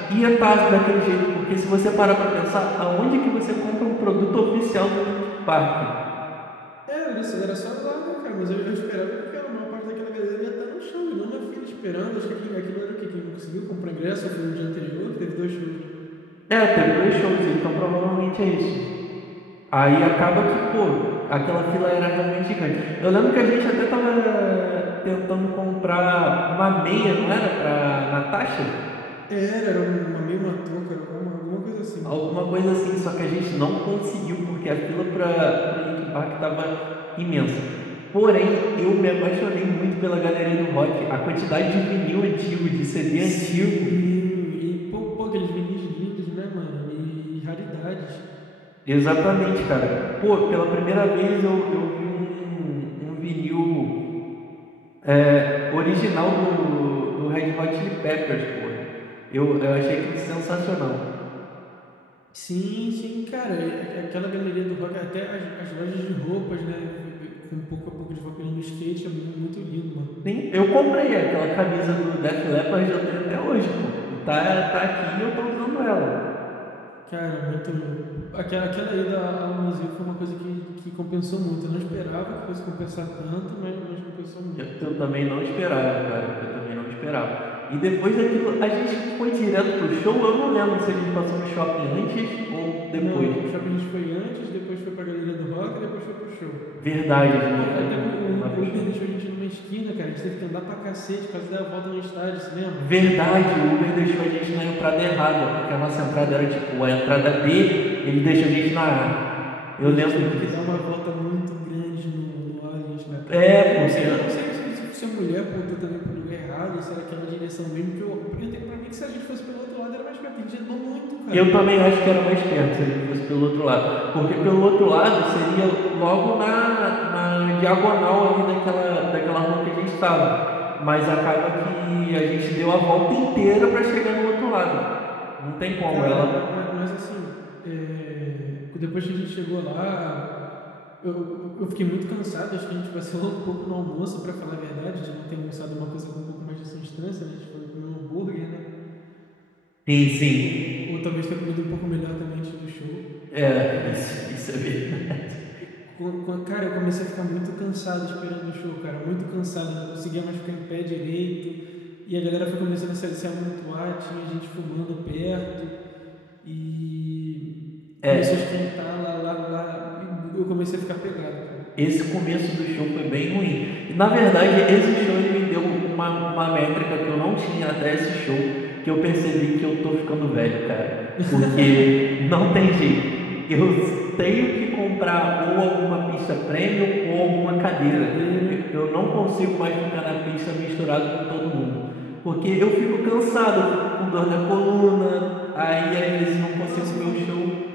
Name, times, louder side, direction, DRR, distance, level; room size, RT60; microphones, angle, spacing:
voice 1, 0.1-5.2 5.5-5.9 16.5-18.9 19.7-21.0 21.3-28.7 32.0-36.7 37.2-37.6 38.1-43.9 48.9-49.9 50.2-53.9 55.0-58.8 59.3-61.0 70.2-73.9 74.3-76.1 84.6-87.3 87.7-93.3 96.8-97.9 98.3-98.5 102.8-109.2 109.8-110.5 113.1-114.2 121.3-130.3 130.8-134.8 135.4-136.3 149.9-150.5 153.3-155.2 168.0-168.2 171.8-180.9 181.3-181.8 182.2-183.0 183.5-183.8 184.2-188.1 188.5-191.8 192.2-193.7 194.0-195.2 195.5-197.5, equal, 10° left, -3 dB, 1.2 m, -21 dB
voice 2, 6.9-15.9 29.3-32.1 43.2-48.2 62.3-70.1 77.1-84.7 92.9-96.6 97.5-102.9 106.2-106.6 109.8-113.2 113.6-121.4 135.9-137.3 137.6-140.3 141.0-148.7 150.4-153.0 153.7-154.3 155.6-161.7 162.1-165.7 166.4-167.5 168.0-171.6 181.2-181.9 187.9-188.6 196.6-197.2, left 1 dB, 50° left, 0 dB, 1.2 m, -28 dB
15.0 x 6.4 x 6.6 m, 3.0 s
head